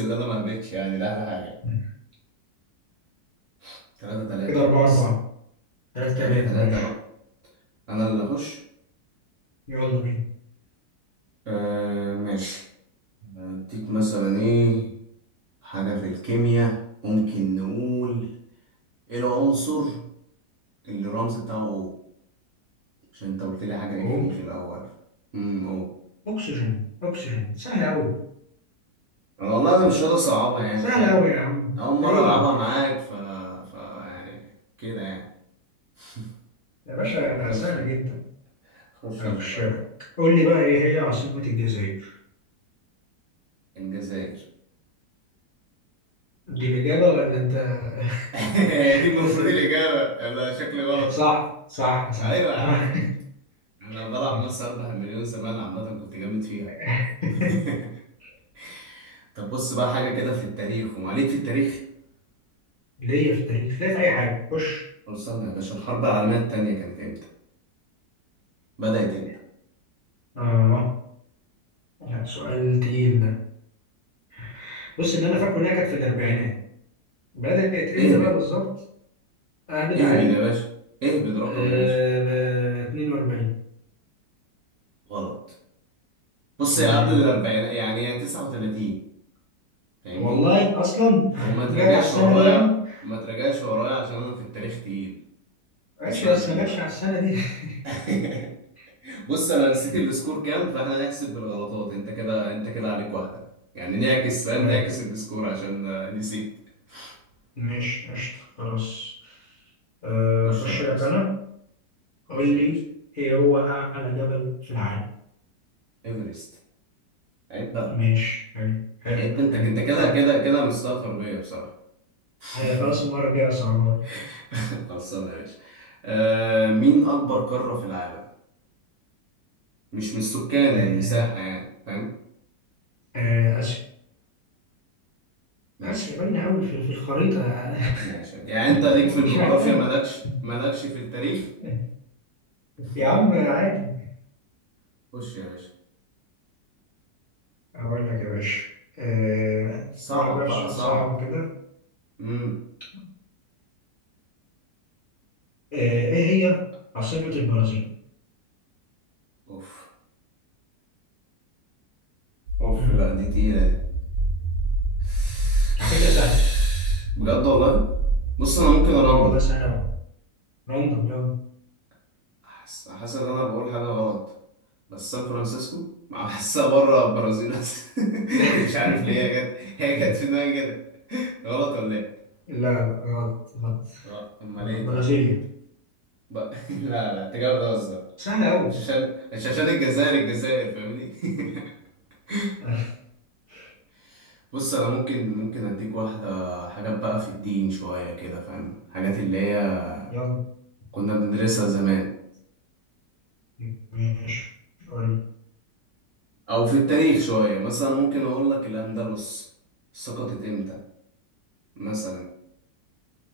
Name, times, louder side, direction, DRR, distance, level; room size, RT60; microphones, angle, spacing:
voice 1, 0.0-1.5 3.6-5.0 6.2-6.9 7.9-8.6 11.5-12.6 13.2-14.9 15.6-16.8 17.0-18.3 19.1-20.0 20.8-21.9 23.2-24.9 25.3-25.9 29.4-31.2 31.8-34.4 34.8-35.2 36.0-36.3 37.0-37.1 37.5-37.9 39.0-39.6 43.8-44.4 48.3-51.1 52.2-52.8 53.8-56.7 57.5-57.8 58.6-61.8 65.1-67.2 68.8-69.3 78.0-78.3 79.9-80.6 81.0-81.9 85.1-85.3 86.6-89.0 90.0-90.4 91.4-92.6 93.0-95.1 96.0-96.7 97.8-98.5 99.0-103.4 103.7-106.5 106.9-107.1 110.4-110.9 112.5-112.6 116.0-116.4 117.5-117.9 119.2-121.7 122.4-122.9 124.0-128.2 129.9-132.1 135.8-136.1 138.0-140.2 140.4-141.5 145.1-145.7 150.0-151.1 152.2-152.6 159.5-159.8 162.6-163.8 165.0-167.8 168.4-169.4 172.5-174.2 174.9-180.8 181.1-182.0 184.0-185.1 186.3-188.0 188.7-191.6 192.3-192.6 194.1-194.3 194.5-200.1 200.9-202.1 206.5-209.4 209.9-210.8 211.8-212.2, right 2 dB, 60° right, -4 dB, 0.8 m, -25 dB
voice 2, 4.5-5.2 5.9-6.9 9.7-10.2 24.0-24.3 26.3-28.2 30.8-31.8 32.0-32.7 36.9-38.2 39.2-39.8 40.2-42.1 46.5-48.3 48.8-49.6 50.9-53.2 53.9-54.0 54.3-54.4 56.8-57.6 58.2-58.3 63.0-64.8 70.3-70.9 72.0-73.4 74.3-76.5 77.3-78.7 79.7-80.4 81.4-83.5 86.7-87.2 90.1-92.7 96.0-97.8 98.8-98.9 104.5-104.8 107.6-109.4 110.0-111.3 112.3-112.8 113.1-115.0 117.9-118.8 119.0-119.7 120.0-120.1 122.5-124.0 130.7-131.2 133.1-133.8 135.8-138.1 138.7-139.8 141.6-141.8 142.8-144.0 147.7-148.7 149.0-151.5 152.9-153.1 155.7-156.6 156.9-157.9 162.7-163.0 165.8-166.4 169.1-169.8 170.7-171.4 178.3-179.2 180.0-180.1 182.5-184.0 184.6-185.4 188.2-188.8 192.6-192.9 193.5-193.7 200.1-200.4 203.6-204.5 204.9-205.2, left 2 dB, 50° left, -7 dB, 0.6 m, -23 dB
sound 1, 162.5-170.0, right 1 dB, 75° right, 1.1 m, -23 dB
3.1 x 2.0 x 3.1 m, 0.72 s
omnidirectional pair, 1.9 m